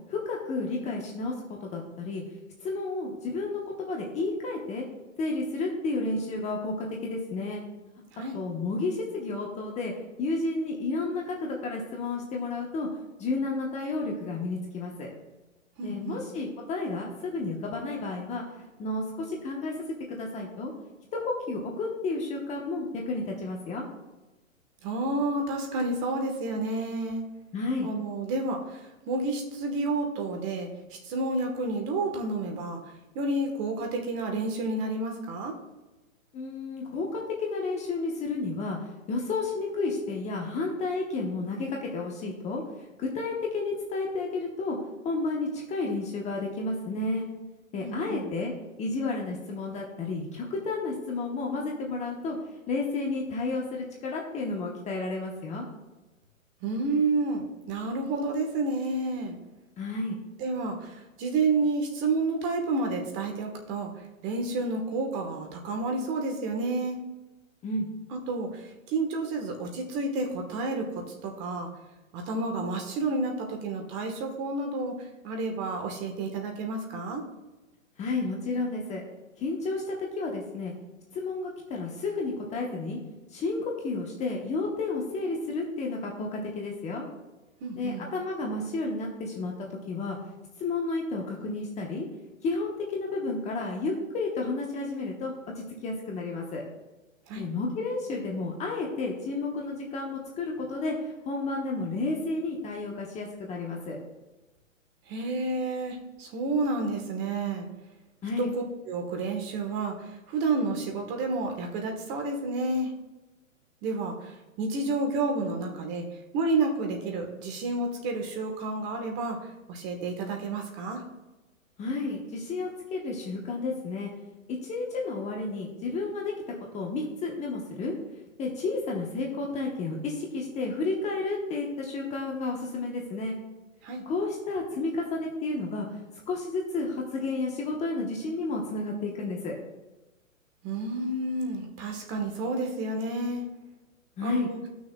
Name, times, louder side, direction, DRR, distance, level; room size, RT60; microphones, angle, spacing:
voice 1, 0.1-2.2 2.6-4.9 5.2-7.6 8.3-9.9 10.2-12.9 13.2-15.1 15.8-18.4 18.8-19.7 20.1-20.7 21.1-23.9 27.5-27.9 36.3-38.8 39.1-42.6 43.0-44.8 45.0-47.3 47.7-48.5 48.8-52.4 52.7-55.6 59.8-60.2 67.6-67.9 78.0-79.0 79.4-80.7 81.1-83.0 83.3-87.1 87.7-90.2 90.6-92.1 92.4-96.6 97.4-104.0 108.2-108.5 121.8-124.1 124.5-126.3 126.7-127.9 128.4-133.4 134.1-136.0 136.3-139.5 144.2-144.5, left 3 dB, 15° left, 0 dB, 1.0 m, -31 dB
voice 2, 15.8-16.2 24.8-27.3 27.8-35.6 47.8-48.3 56.6-59.4 60.4-63.9 64.2-67.0 68.1-71.7 72.1-77.2 87.6-88.1 97.3-97.5 105.1-107.7 108.4-112.9 113.8-121.0 133.8-134.0 140.6-143.4 144.2-144.6, right 2 dB, 30° right, 3 dB, 1.3 m, -30 dB
15.5 x 6.2 x 2.3 m, 1.1 s
hypercardioid pair, 125°, 40 cm